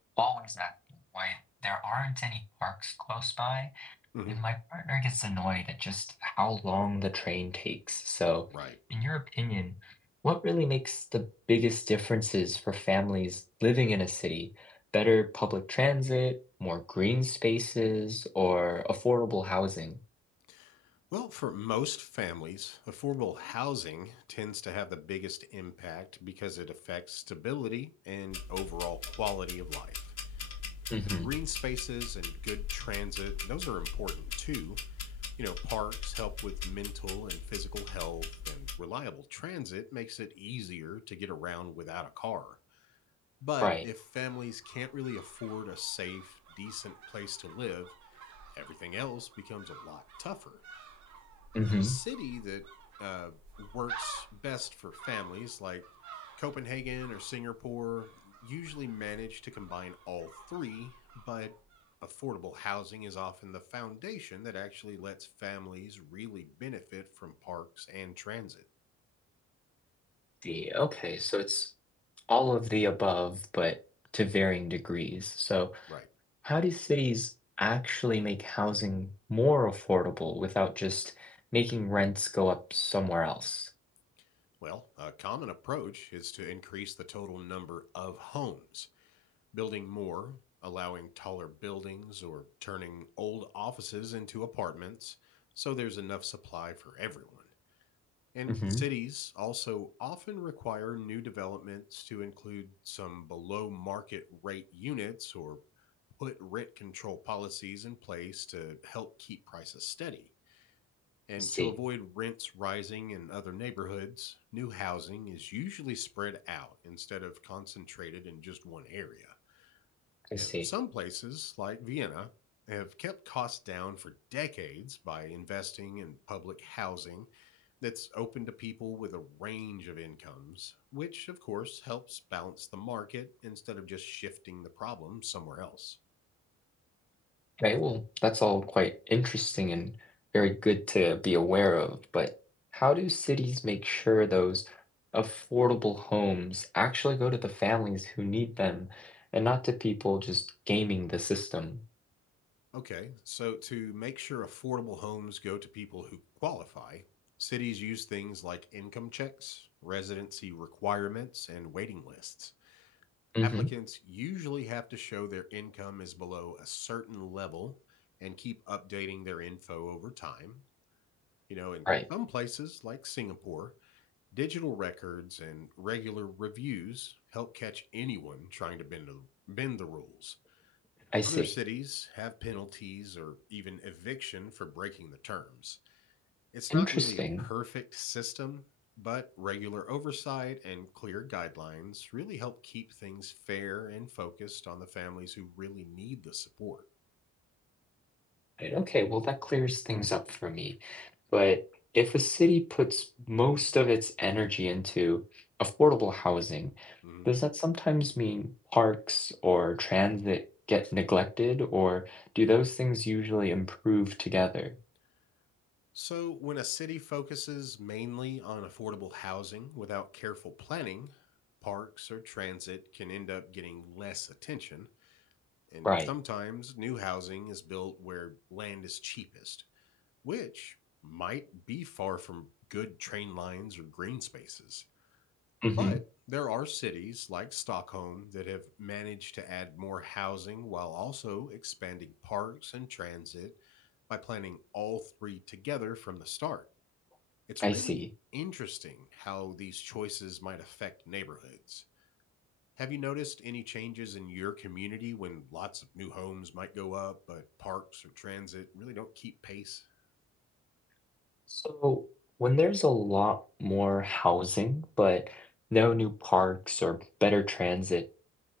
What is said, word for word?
always at the point. There aren't any parks close by, and Mhm. my partner gets annoyed at just how long the train takes. So, Right. in your opinion, what really makes the biggest differences for families living in a city? Better public transit, more green spaces, or affordable housing? Well, for most families, affordable housing tends to have the biggest impact because it affects stability and overall quality of life. Hmm. Green spaces and good transit, those are important too. You know, parks help with mental and physical health, and reliable transit makes it easier to get around without a car. But Right. if families can't really afford a safe, decent place to live, everything else becomes a lot tougher. A Hmm. city that uh, works best for families like Copenhagen or Singapore usually manage to combine all three, but affordable housing is often the foundation that actually lets families really benefit from parks and transit. See, okay, so it's all of the above, but to varying degrees. So, Right. how do cities actually make housing more affordable without just making rents go up somewhere else? Well, a common approach is to increase the total number of homes, building more, allowing taller buildings, or turning old offices into apartments so there's enough supply for everyone. And Hmm. cities also often require new developments to include some below market rate units or put rent control policies in place to help keep prices steady. And to See. avoid rents rising in other neighborhoods, new housing is usually spread out instead of concentrated in just one area. I And see. some places, like Vienna, have kept costs down for decades by investing in public housing that's open to people with a range of incomes, which of course helps balance the market instead of just shifting the problem somewhere else. Okay, well, that's all quite interesting and very good to be aware of, but how do cities make sure those affordable homes actually go to the families who need them and not to people just gaming the system? Okay, so to make sure affordable homes go to people who qualify, cities use things like income checks, residency requirements, and waiting lists. Hmm. Applicants usually have to show their income is below a certain level and keep updating their info over time. You know, in Right. some places like Singapore, digital records and regular reviews help catch anyone trying to bend the, bend the rules. I Other see. cities have penalties or even eviction for breaking the terms. It's not really a Interesting. perfect system, but regular oversight and clear guidelines really help keep things fair and focused on the families who really need the support. Right, okay, well, that clears things up for me. But if a city puts most of its energy into affordable housing, Mhm. does that sometimes mean parks or transit get neglected, or do those things usually improve together? So, when a city focuses mainly on affordable housing without careful planning, parks or transit can end up getting less attention. And Right. sometimes new housing is built where land is cheapest, which might be far from good train lines or green spaces. Mm-hmm. But there are cities like Stockholm that have managed to add more housing while also expanding parks and transit by planning all three together from the start. It's I really see. interesting how these choices might affect neighborhoods. Have you noticed any changes in your community when lots of new homes might go up, but parks or transit really don't keep pace? So when there's a lot more housing, but no new parks or better transit,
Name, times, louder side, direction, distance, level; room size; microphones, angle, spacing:
voice 1, 0.2-0.7 1.1-3.9 4.3-8.4 8.9-9.9 10.2-16.3 16.6-20.0 30.9-31.3 43.6-43.8 51.5-52.0 70.4-71.7 72.3-73.8 74.1-75.9 76.4-83.7 98.5-98.8 111.4-111.7 120.3-120.7 137.6-139.9 140.3-142.3 142.7-144.8 145.1-151.8 163.3-163.7 171.9-172.0 181.1-181.5 186.7-187.4 198.6-201.6 201.9-205.2 205.6-207.0 207.2-214.8 225.8-226.1 235.6-236.0 247.6-248.1 261.5-262.0 262.4-268.0, left 3 dB, 5° left, 0.3 m, -29 dB
voice 2, 20.5-20.8 21.1-30.5 31.1-35.1 35.4-42.6 43.4-47.9 48.5-50.6 51.8-52.6 53.0-55.8 56.4-61.0 61.3-61.5 62.0-68.6 75.9-76.1 84.6-89.1 89.5-97.5 98.3-105.6 106.2-110.7 111.3-119.7 120.4-122.3 122.7-136.0 152.7-157.0 157.4-163.0 163.4-170.6 171.5-174.0 174.3-180.4 181.2-186.0 186.5-188.6 189.0-196.8 207.0-207.3 215.9-221.2 221.6-225.2 225.7-229.6 230.2-230.8 231.0-234.8 235.8-236.0 236.3-246.6 247.5-248.0 248.3-251.8 252.8-259.9, left 13 dB, 85° left, 0.5 m, -39 dB
sound 1, 28.3-38.8, left 6 dB, 55° left, 1.0 m, -39 dB
sound 2, 43.8-61.9 62.2-62.3, right 5 dB, 75° right, 0.8 m, -50 dB
3.9 x 3.7 x 2.2 m
cardioid pair, 90°, 30 cm